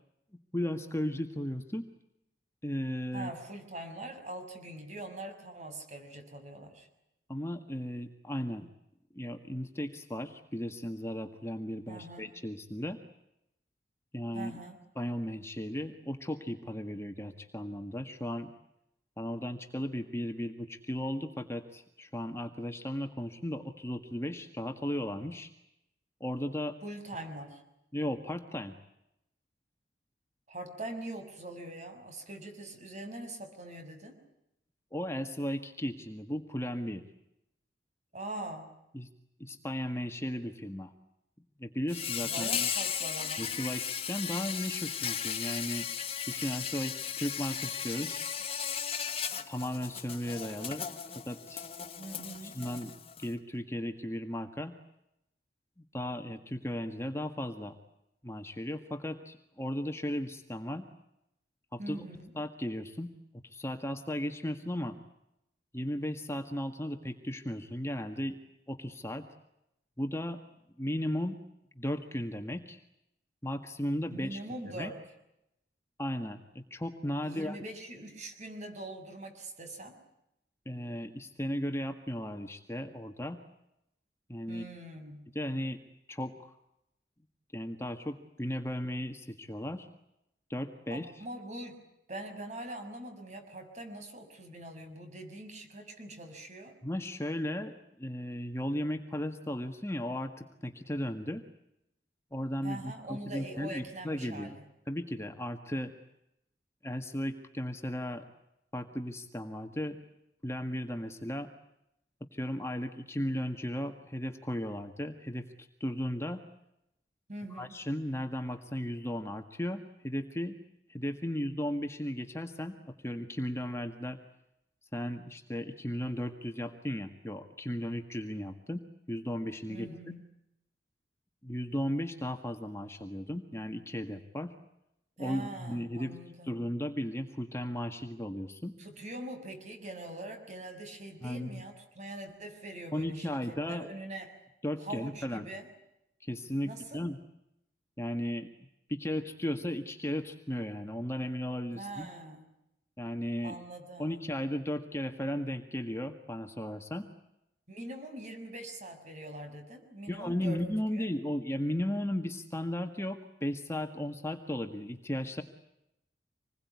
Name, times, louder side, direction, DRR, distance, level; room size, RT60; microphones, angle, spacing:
voice 1, 0.5-1.9 2.6-3.3 7.3-8.7 9.1-13.0 14.1-14.5 14.9-18.5 19.2-25.5 26.2-26.8 27.9-28.7 34.9-37.0 38.9-39.1 39.4-40.9 41.6-42.7 43.4-45.9 46.3-48.2 49.5-50.9 51.3-51.6 52.4-52.9 53.2-54.7 55.9-57.7 58.2-60.8 61.7-62.1 62.3-63.1 63.4-65.0 65.7-68.4 68.7-69.2 70.0-70.4 70.8-71.4 71.7-72.8 73.4-74.4 74.8-74.9 76.0-77.6 80.6-83.4 84.3-84.7 85.3-85.8 86.1-86.5 87.5-89.9 90.5-91.1 96.8-101.4 102.3-104.5 104.9-105.9 106.8-108.2 108.7-110.0 110.4-111.5 112.3-116.4 117.5-120.5 120.9-124.2 124.9-128.8 129.1-129.9 131.4-134.5 135.2-136.2 136.4-138.7 141.2-141.6 142.9-143.9 144.6-145.5 146.2-147.2 148.0-148.5 148.9-152.1 153.0-153.5 154.0-157.1 160.1-165.4, equal, 15° left, 5 dB, 1.8 m, -35 dB
voice 2, 3.1-6.9 11.9-12.3 14.3-14.8 26.8-27.6 30.5-34.2 38.1-38.8 42.2-43.6 52.0-52.6 61.8-62.3 74.1-75.0 77.2-79.9 84.5-85.3 90.9-91.8 92.1-96.7 102.6-104.6 117.3-117.8 129.7-130.3 135.2-136.5 138.8-144.3 144.8-145.7 146.6-147.0 151.7-152.5 153.4-154.2 157.7-160.6 160.9-161.1, right 1 dB, 40° right, 6 dB, 6.4 m, -43 dB
Insect, 41.9-53.3, left 8 dB, 35° left, 1.9 m, -36 dB
27.0 x 21.0 x 9.6 m, 0.83 s
head